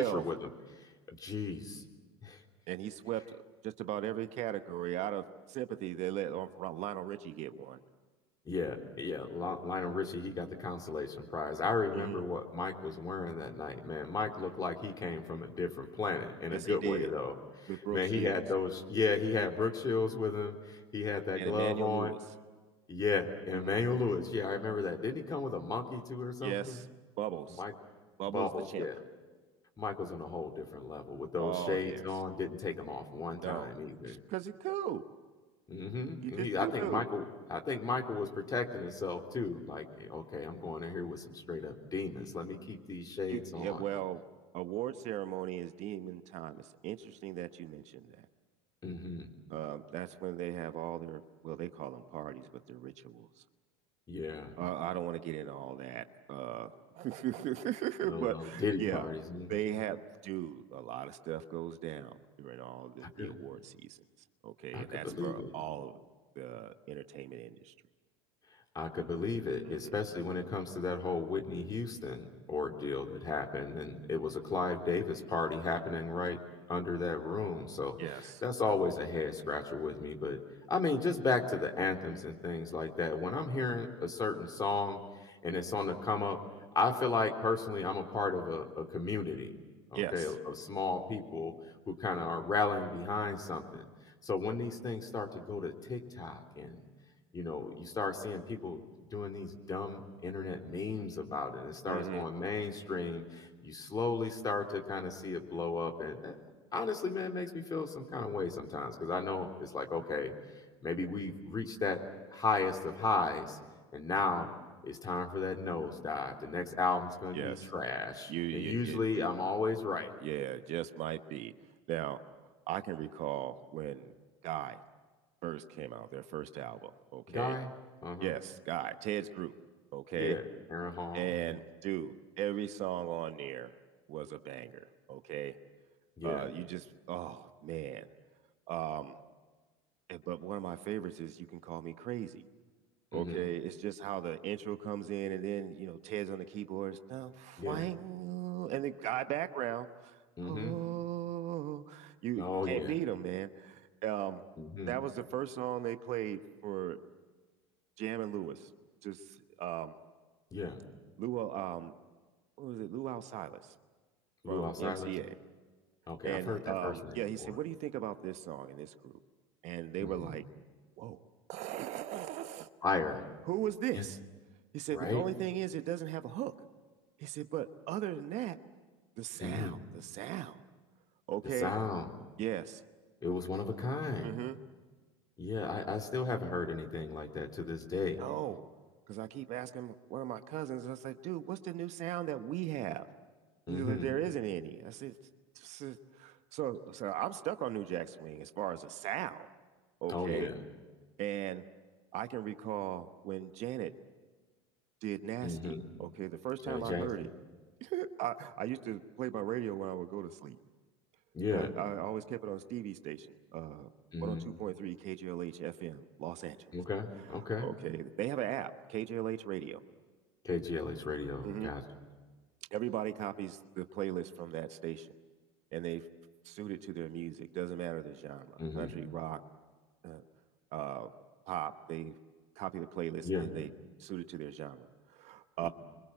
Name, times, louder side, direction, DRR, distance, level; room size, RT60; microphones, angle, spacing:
voice 1, 0.0-1.8 2.2-2.4 8.4-22.1 22.9-26.8 27.6-27.7 28.3-29.0 29.8-34.2 35.7-37.2 37.5-43.8 48.8-49.3 54.1-54.5 58.1-59.7 63.0-63.4 64.7-65.5 68.7-76.4 76.7-80.4 80.7-86.4 86.7-89.6 89.9-91.5 91.9-93.9 94.2-96.8 97.3-98.8 99.1-106.3 106.7-112.0 112.3-113.6 113.9-114.5 114.8-120.1 127.3-127.7 128.0-128.3 130.1-131.6 136.2-136.4 143.1-143.4 147.6-147.8 150.4-150.7 152.4-152.9 154.6-154.9 160.5-160.8 164.4-165.1 166.1-167.6 170.0-170.3 172.8-173.2 173.9-174.0 174.9-175.2 179.4-179.8 181.6-182.1 183.2-184.3 185.4-188.2 193.7-194.1 200.1-200.6 205.4-205.8 206.6-207.1 211.3-211.7 214.1-214.4 216.7-217.7 220.4-221.8 228.6-228.9 233.2-233.5 235.6-235.7, left 4 dB, 25° left, 4 dB, 3.5 m, -35 dB
voice 2, 2.7-7.8 11.9-12.2 16.5-17.1 17.7-18.3 21.4-22.2 23.5-23.8 26.4-26.9 27.2-27.6 28.2-28.9 31.4-32.0 33.4-33.7 34.0-35.0 36.2-37.0 43.3-44.2 44.5-48.3 49.5-53.3 54.6-59.0 59.5-64.0 64.4-66.0 66.3-67.7 69.7-70.0 78.0-78.4 89.9-90.3 101.9-102.2 117.3-117.7 118.3-119.2 120.2-121.5 121.9-122.2 122.7-124.1 124.4-124.8 125.4-127.6 128.2-129.5 129.9-130.4 131.1-133.7 134.1-135.6 136.2-138.1 138.7-139.2 140.1-142.4 143.1-154.4 154.9-157.0 158.0-158.7 159.0-160.0 161.2-161.9 162.6-163.7 164.5-165.3 166.2-169.1 169.6-170.4 171.0-171.2 171.5-172.7 173.5-174.2 174.7-176.5 177.2-178.6 179.2-180.6 181.3-181.7 182.4-182.8 184.2-184.6 188.2-188.6 189.1-193.0 193.7-195.2 195.6-199.5 200.0-200.5 201.2-201.6 202.1-203.9 205.0-205.7 206.0-207.3 207.8-210.6 211.5-213.9 214.2-216.6 217.6-219.8 221.4-221.7 222.7-225.1 225.7-226.0 226.4-229.4 230.0-230.2 230.7-231.1 231.5-232.2 232.6-233.7 234.0-234.9 235.1-235.7, right 13 dB, 55° right, 10 dB, 1.1 m, -38 dB
26.5 x 24.0 x 7.7 m, 1.3 s
hypercardioid pair, 85°, 14 cm